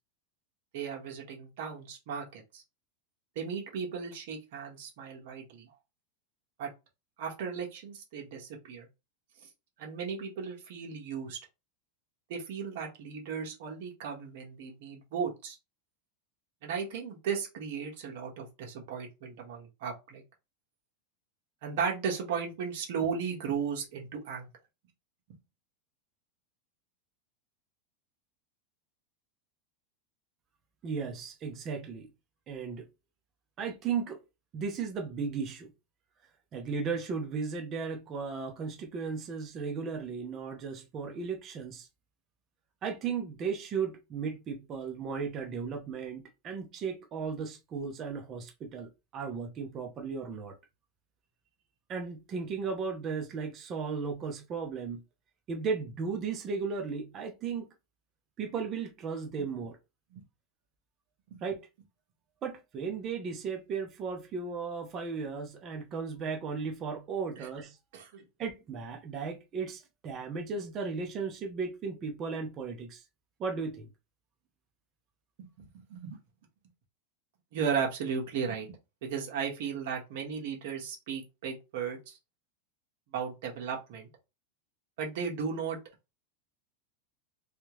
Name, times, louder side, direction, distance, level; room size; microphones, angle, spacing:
voice 1, 0.7-2.6 3.3-5.7 6.6-6.7 7.2-8.9 9.4-9.5 9.8-11.4 12.3-15.6 16.6-20.2 21.6-24.5 60.1-60.2 61.3-61.4 67.4-67.5 67.9-68.2 75.4-75.6 75.9-76.2 77.5-78.7 79.0-82.2 83.1-84.1 85.0-85.8, right 6 dB, 65° right, 1.4 m, -35 dB
voice 2, 30.8-32.1 32.5-32.8 33.6-34.2 34.5-35.7 36.5-41.9 42.8-50.5 51.9-55.0 55.5-57.7 58.4-59.8 61.4-61.6 62.4-67.8 68.4-73.0 73.4-73.9, right 5 dB, 30° right, 0.8 m, -35 dB
3.2 x 2.9 x 3.1 m
supercardioid pair, 145°, 0 cm